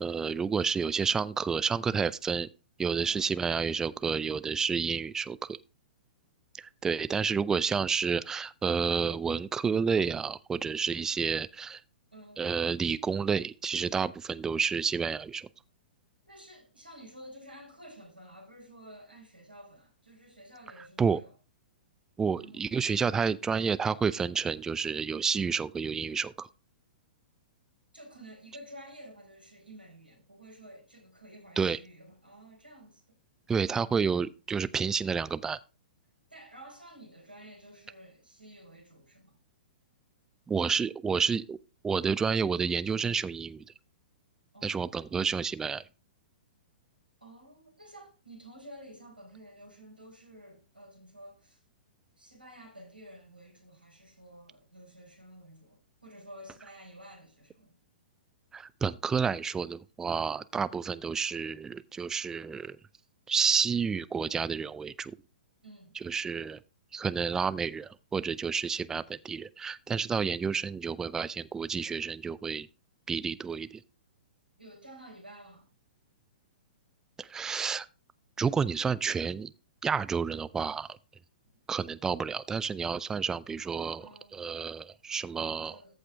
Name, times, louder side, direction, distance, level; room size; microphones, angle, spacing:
voice 1, 0.0-2.5 2.8-5.6 6.6-11.8 12.4-15.5 21.0-21.2 22.2-26.5 31.6-31.8 33.5-35.6 40.5-41.6 41.8-43.6 44.6-45.8 58.5-62.8 63.3-65.1 66.0-66.6 66.9-72.7 73.1-73.8 77.2-77.9 78.4-79.5 79.8-80.9 81.7-85.8, right 6 dB, 10° right, 0.4 m, -30 dB
voice 2, 3.0-3.3 12.1-12.5 16.3-21.4 22.4-22.6 27.9-33.2 36.3-39.4 44.5-44.9 47.2-51.6 52.2-57.7 65.6-66.0 74.6-75.7 81.8-82.0 84.0-84.6 85.6-86.0, right 1 dB, 90° right, 4.4 m, -51 dB
14.0 x 5.0 x 3.6 m
figure-of-eight pair, 110°, 5 cm